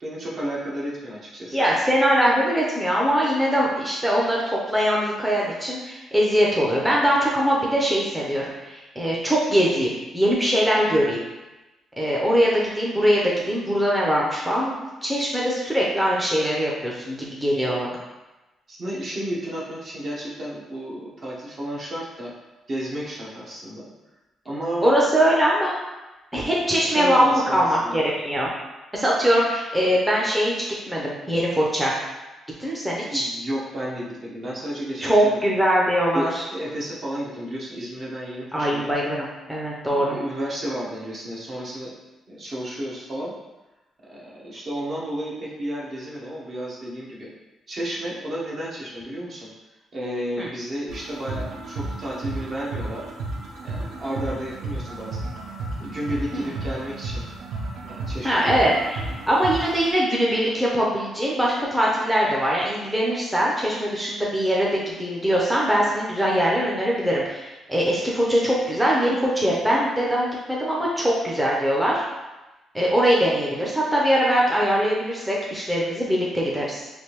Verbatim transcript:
Beni çok alakadar etmiyor açıkçası. Yani seni alakadar etmiyor ama yine de işte onları toplayan, yıkayan için eziyet oluyor. Ben daha çok ama bir de şeyi seviyorum. Ee, çok gezeyim, yeni bir şeyler göreyim. Ee, oraya da gideyim, buraya da gideyim, burada ne varmış falan. Çeşme'de sürekli aynı şeyleri yapıyorsun gibi geliyor bana. Aslında işin yükünü atmak için gerçekten bu tatil falan şart da gezmek şart aslında. Ama orası öyle ama hep Çeşme'ye bağımlı kalmak gerekiyor. Mesela atıyorum e, ben şeye hiç gitmedim. Yeni Foça. Gittin mi sen hiç? Yok ben de gitmedim. Ben sadece geçen çok güzel diyorlar. Efes'e falan gittim biliyorsun. İzmir'de ben yeni Foça'ya. Ay bayılırım. Evet doğru. Yani, üniversite vardı öncesinde. Sonrasında çalışıyoruz falan. Ee, işte ondan dolayı pek bir yer gezemedim ama bu yaz dediğim gibi. Çeşme, o da neden Çeşme biliyor musun? Ee, bize işte bayağı çok tatil günü vermiyorlar. Yani arda arda yapmıyorsun bazen. Günbirlik gidip gelmek için. Yani ha, evet. Ama yine de yine günübirlik yapabileceğin başka tatiller de var. Yani ilgilenirsen, Çeşme dışında bir yere de gideyim diyorsan ben sana güzel yerler önerebilirim. Ee, eski Foça çok güzel, yeni Foça'ya ben de daha gitmedim ama çok güzel diyorlar. Ee, orayı deneyebiliriz. Hatta bir ara belki ayarlayabilirsek işlerimizi birlikte gideriz.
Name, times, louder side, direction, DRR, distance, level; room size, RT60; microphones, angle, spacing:
voice 1, 0.0-1.6 18.7-22.3 22.7-23.9 24.5-24.9 26.8-28.0 33.1-35.4 36.1-38.9 39.9-41.9 42.3-43.4 44.0-47.3 47.7-49.5 49.9-53.0 53.6-55.2 55.8-57.3 57.8-58.6, right 1 dB, 45° right, -5 dB, 0.9 m, -32 dB
voice 2, 1.5-11.2 12.0-14.8 15.0-17.9 24.8-25.7 26.3-28.5 28.9-30.5 30.9-31.9 32.6-33.3 35.0-36.4 38.5-40.2 50.4-50.5 56.3-56.4 58.2-72.0 72.7-76.9, equal, 5° right, -5 dB, 0.6 m, -22 dB
sound 1, 50.9-59.9, right 2 dB, 85° right, 0.6 m, -33 dB
3.4 x 2.6 x 2.9 m, 1.1 s
cardioid pair, 105°, 0 cm